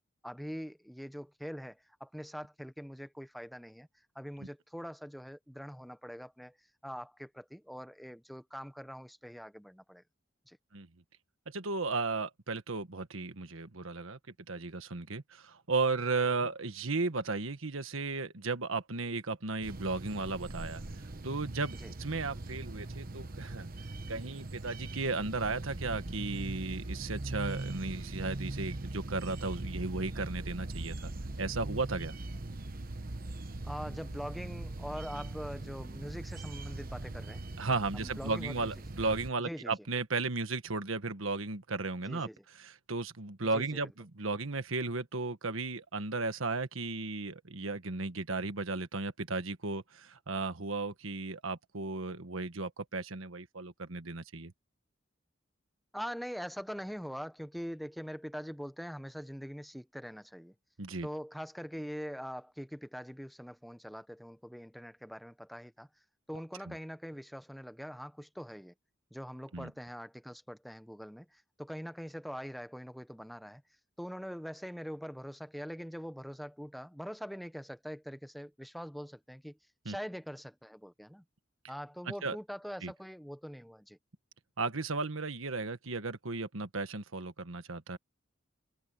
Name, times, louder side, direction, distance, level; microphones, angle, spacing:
voice 1, 0.2-3.9 4.1-10.0 10.5-10.6 21.8-21.9 33.6-37.4 37.9-38.7 39.4-39.7 42.1-42.4 43.5-43.8 55.9-60.5 61.0-65.9 66.3-68.7 69.1-73.6 74.0-79.6 79.9-81.2 81.7-84.0, equal, ahead, 1.0 m, -43 dB
voice 2, 11.5-14.2 14.5-20.8 21.2-23.7 24.1-31.1 31.4-32.2 37.6-42.3 42.6-54.5 60.8-61.1 66.7-66.8 69.5-69.7 79.8-80.0 82.2-82.4 82.8-82.9 84.6-88.0, right 3 dB, 90° right, 1.5 m, -35 dB
sound 1, 19.6-39.3, right 2 dB, 45° right, 1.1 m, -41 dB
head